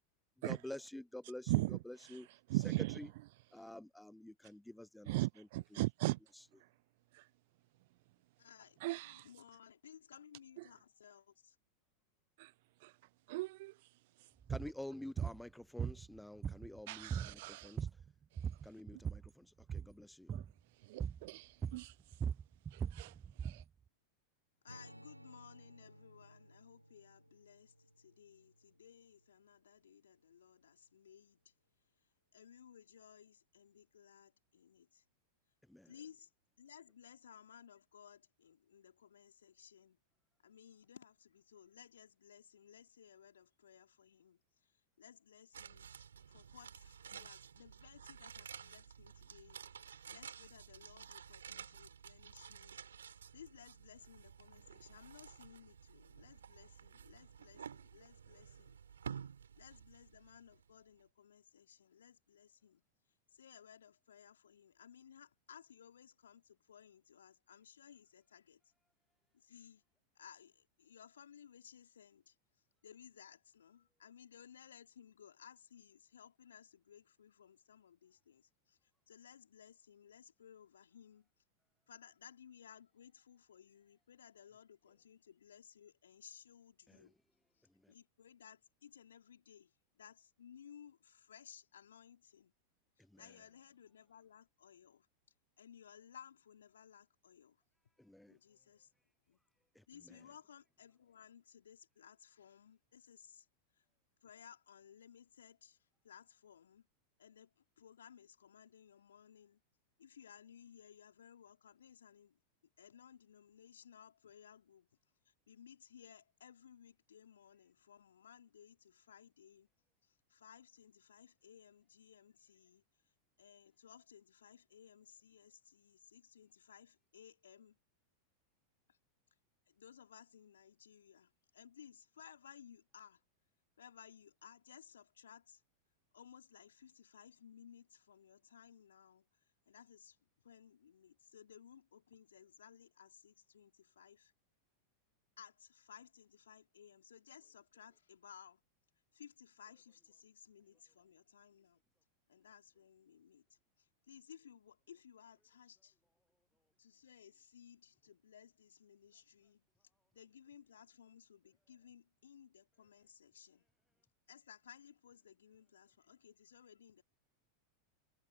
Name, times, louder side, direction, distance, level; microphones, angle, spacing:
voice 1, 0.4-2.3 3.0-3.1 3.5-5.5 5.7-5.8 14.5-17.9 18.6-19.5 19.7-20.3 35.7-35.9 93.1-93.2 98.0-98.4 99.7-99.8, left 1 dB, 5° left, 1.0 m, -49 dB
voice 2, 1.5-1.8 2.5-3.0 5.1-6.2 7.1-7.2 8.8-9.2 12.4-12.5 12.8-12.9 13.3-13.7 16.9-17.7 20.3-20.4 20.8-21.9 22.7-23.1 23.4-23.6, right 19 dB, 50° right, 0.6 m, -37 dB
voice 3, 8.4-11.6 24.6-31.5 32.3-35.0 35.9-36.3 36.6-40.0 40.4-45.9 46.3-58.8 59.5-62.8 63.3-68.6 69.3-69.8 70.2-72.4 72.8-81.3 81.9-87.1 87.5-92.5 93.2-95.1 95.6-97.6 98.3-98.9 99.3-99.4 99.9-103.5 104.2-105.8 106.0-106.9 107.2-109.6 110.0-112.4 112.8-114.9 115.3-119.7 120.0-122.8 123.4-127.8 128.9-129.0 129.7-133.2 133.8-135.6 136.1-139.3 139.7-144.3 145.4-148.6 149.1-151.8 152.3-156.0 156.8-159.6 160.1-163.7 164.3-167.0, left 8 dB, 65° left, 5.1 m, -59 dB
sound 1, 14.4-14.7 15.2-15.4 15.8-16.8 17.1-17.3 17.6-18.1 18.4-19.3 19.6-19.9 20.3-20.5 21.0-21.3 21.6-23.6, right 7 dB, 20° right, 1.0 m, -39 dB
Strum, 24.7-29.3, right 1 dB, 90° right, 4.1 m, -60 dB
sound 2, 45.5-60.7 61.0-61.1, right 7 dB, 70° right, 6.9 m, -52 dB
figure-of-eight pair, 90°, 0 cm